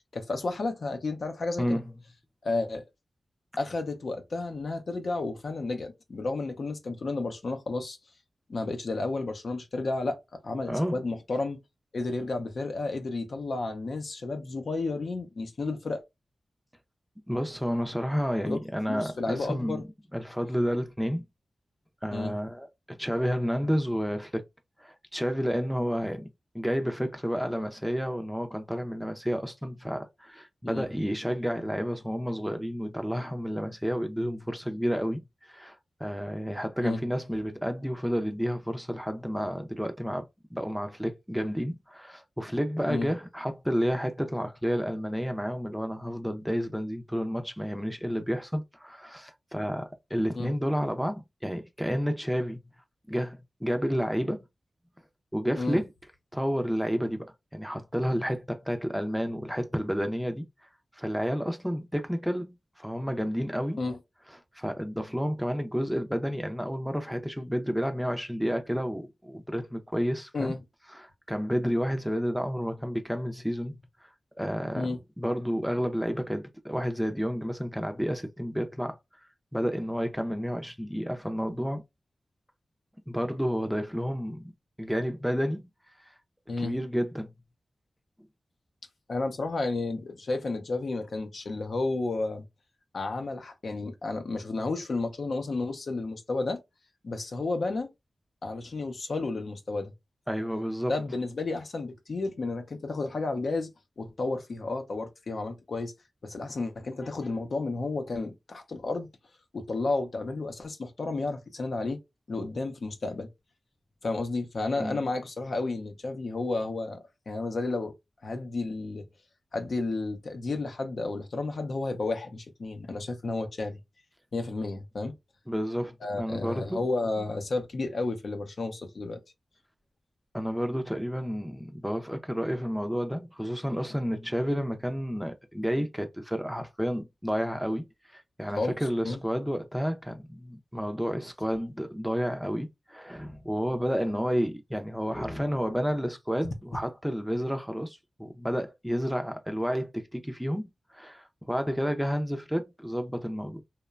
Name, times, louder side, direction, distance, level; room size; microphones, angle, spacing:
voice 1, 0.1-1.8 2.4-2.8 3.6-8.0 8.5-10.2 10.4-11.6 11.9-16.0 18.4-18.6 18.9-19.8 22.1-22.3 30.7-30.9 36.8-37.0 42.9-43.1 50.3-50.5 55.6-55.8 63.8-64.0 70.3-70.6 74.8-75.0 86.5-86.7 89.1-92.4 92.9-96.6 97.0-97.9 98.4-99.9 100.9-103.7 104.0-105.9 106.2-109.1 109.5-112.0 112.3-113.3 114.0-117.0 117.3-117.9 118.2-119.0 119.5-123.8 124.3-125.1 126.0-129.2 138.6-138.8 139.0-139.2, left 3 dB, 70° left, 0.6 m, -32 dB
voice 2, 1.6-1.9 10.6-11.0 17.3-19.8 20.1-21.2 22.0-24.5 24.8-26.3 26.5-35.8 36.0-40.3 40.5-52.6 53.1-54.5 55.3-55.9 56.3-60.4 60.9-63.8 64.5-70.6 71.0-73.8 74.4-79.0 79.5-81.8 83.1-84.5 84.8-85.7 86.6-87.3 100.3-100.9 114.8-115.0 125.5-126.8 130.3-153.6, equal, ahead, 0.4 m, -30 dB
2.9 x 2.1 x 2.3 m
wide cardioid pair, 70°, 0 cm